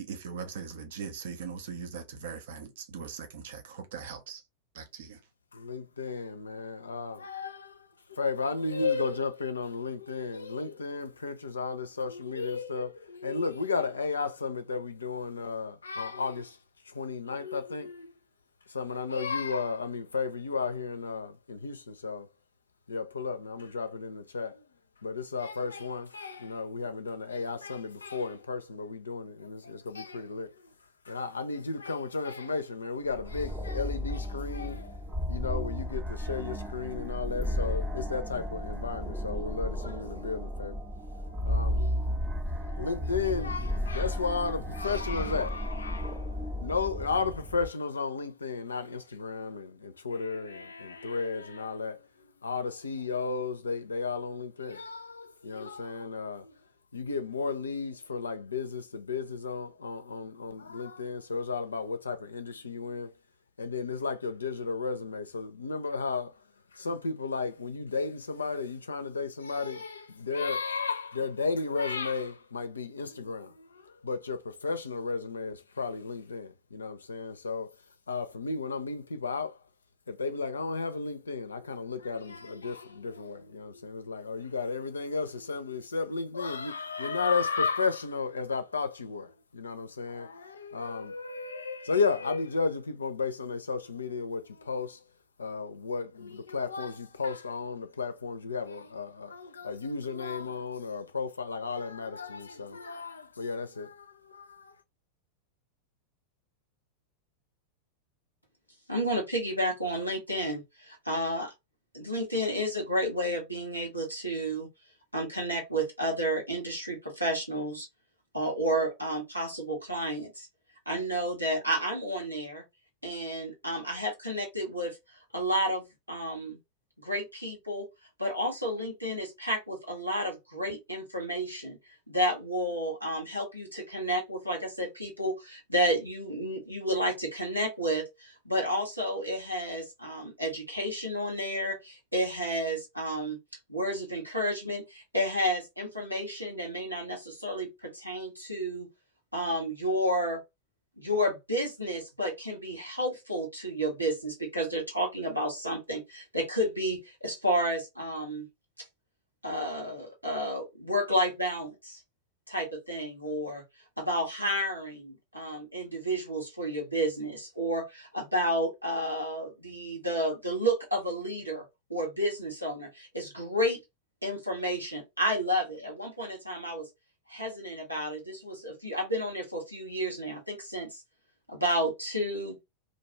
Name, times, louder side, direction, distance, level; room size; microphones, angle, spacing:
voice 1, 0.0-4.4 4.7-5.2, right 6 dB, 60° right, 0.5 m, -40 dB
voice 2, 5.5-16.6 16.8-18.1 18.7-22.3 22.9-24.7 25.0-30.7 31.0-40.8 41.2-42.0 42.6-56.6 56.9-63.2 63.6-77.8 78.1-79.6 80.1-95.1 95.4-104.8, left 4 dB, 75° left, 0.4 m, -34 dB
sound 1, 33.1-47.7, left 1 dB, 15° right, 0.6 m, -33 dB
voice 3, 108.9-111.5 111.9-114.7 115.1-117.9 118.3-120.5 120.9-122.6 123.0-125.0 125.3-126.6 127.0-127.9 128.2-131.8 132.1-143.4 143.7-148.9 149.3-150.4 151.0-158.5 159.4-162.0 162.5-163.6 164.0-171.6 171.9-173.8 174.2-176.9 177.3-181.0 181.5-182.6, equal, 90° right, 1.2 m, -31 dB
2.5 x 2.3 x 2.9 m
figure-of-eight pair, 90°, 0 cm